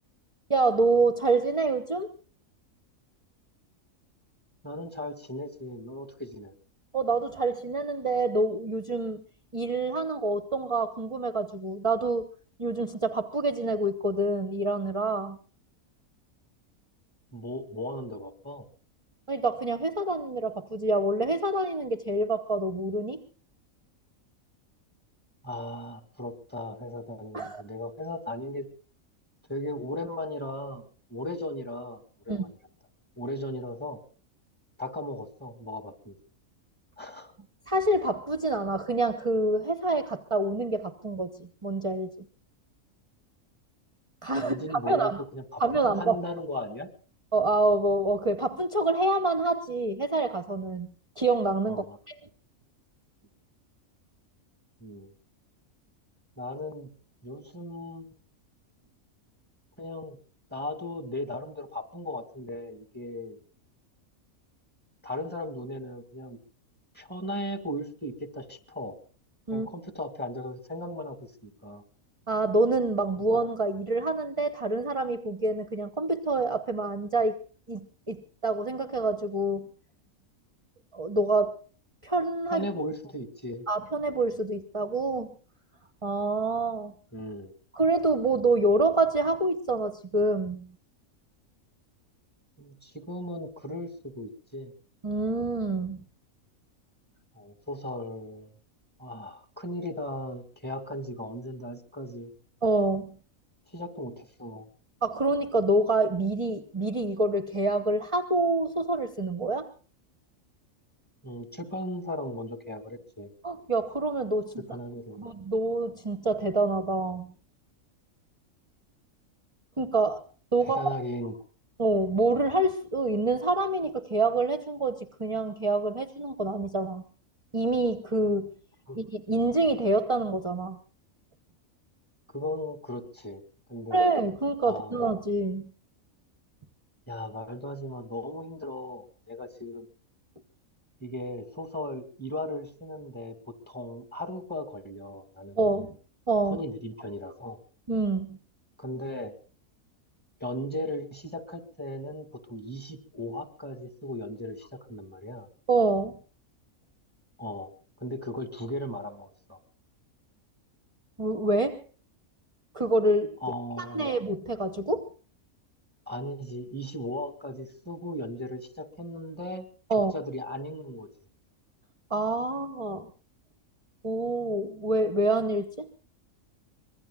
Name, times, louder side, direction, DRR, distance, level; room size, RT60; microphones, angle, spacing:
voice 1, 0.5-2.1 6.9-9.2 9.5-12.3 12.6-15.4 19.3-23.2 27.3-27.6 32.3-32.5 37.7-42.3 44.2-45.2 45.6-46.2 47.3-52.2 69.5-69.7 72.3-77.4 77.7-79.7 80.9-81.6 82.0-82.7 83.7-85.3 86.0-86.9 87.7-90.7 95.0-96.0 102.6-103.1 105.0-109.7 113.4-114.6 115.2-117.3 119.8-120.2 120.5-120.8 121.8-127.0 127.5-128.5 128.9-130.8 133.9-135.7 145.6-146.0 146.3-146.6 147.9-148.4 155.7-156.2 161.2-161.8 162.7-163.4 163.8-165.1 169.9-170.1 172.1-173.1 174.0-175.9, right 2 dB, 25° right, 9 dB, 1.0 m, -27 dB
voice 2, 4.6-6.5 17.3-18.6 25.4-28.7 29.5-32.5 33.2-34.0 34.8-36.2 37.0-37.3 44.4-45.6 46.0-46.9 51.7-52.0 54.8-55.1 56.4-56.9 57.2-58.1 59.8-60.2 60.5-63.4 65.0-66.4 66.9-69.0 69.5-71.8 82.5-83.7 87.1-87.5 92.6-94.7 97.3-98.5 99.0-102.3 103.7-104.7 111.2-113.3 114.6-115.2 120.6-121.3 128.9-129.0 132.3-133.4 133.7-134.0 134.6-135.0 137.1-139.9 141.0-145.9 146.5-147.6 148.8-149.3 150.4-155.5 157.4-157.7 158.0-159.6 163.4-164.1 166.1-169.7 169.9-171.1, left 1 dB, 5° left, 8 dB, 2.3 m, -37 dB
25.0 x 22.0 x 2.3 m, 0.38 s
omnidirectional pair, 1.4 m